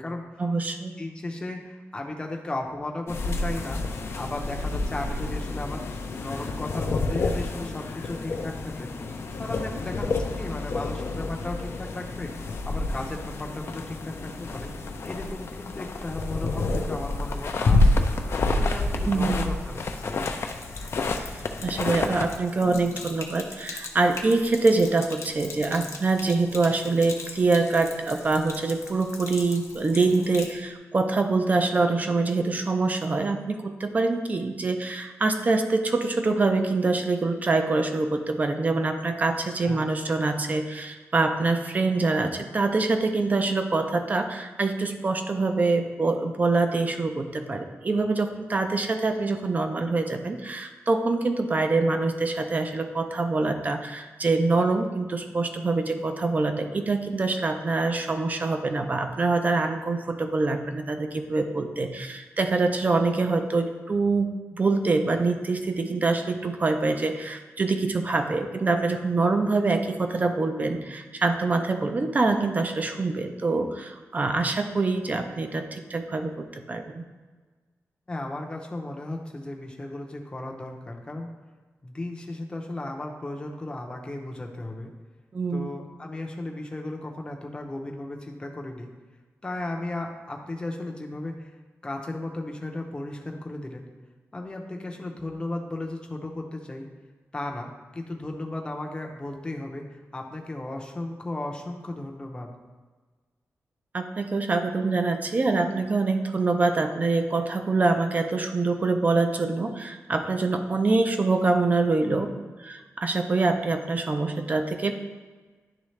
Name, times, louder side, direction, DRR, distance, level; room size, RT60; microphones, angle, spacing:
voice 1, 0.4-0.9 19.1-19.5 21.2-21.3 21.6-77.0 85.3-85.8 103.9-112.3 112.6-114.9, right 3 dB, 30° right, 6 dB, 0.5 m, -25 dB
voice 2, 1.0-3.8 4.2-5.8 6.2-8.9 9.4-14.7 15.0-18.1 18.6-20.2 39.5-39.9 78.1-81.3 81.8-84.9 85.5-88.9 89.4-91.5 91.8-93.9 94.3-96.9 97.3-102.5, left 2 dB, 20° left, 1 dB, 0.7 m, -35 dB
Real steps in the snow, 3.1-22.3, left 2 dB, 55° left, 0.5 m, -28 dB
Sink (filling or washing), 19.7-30.6, left 3 dB, 85° left, 0.8 m, -41 dB
10.5 x 3.5 x 3.2 m, 1.4 s
wide cardioid pair, 175°, 5 cm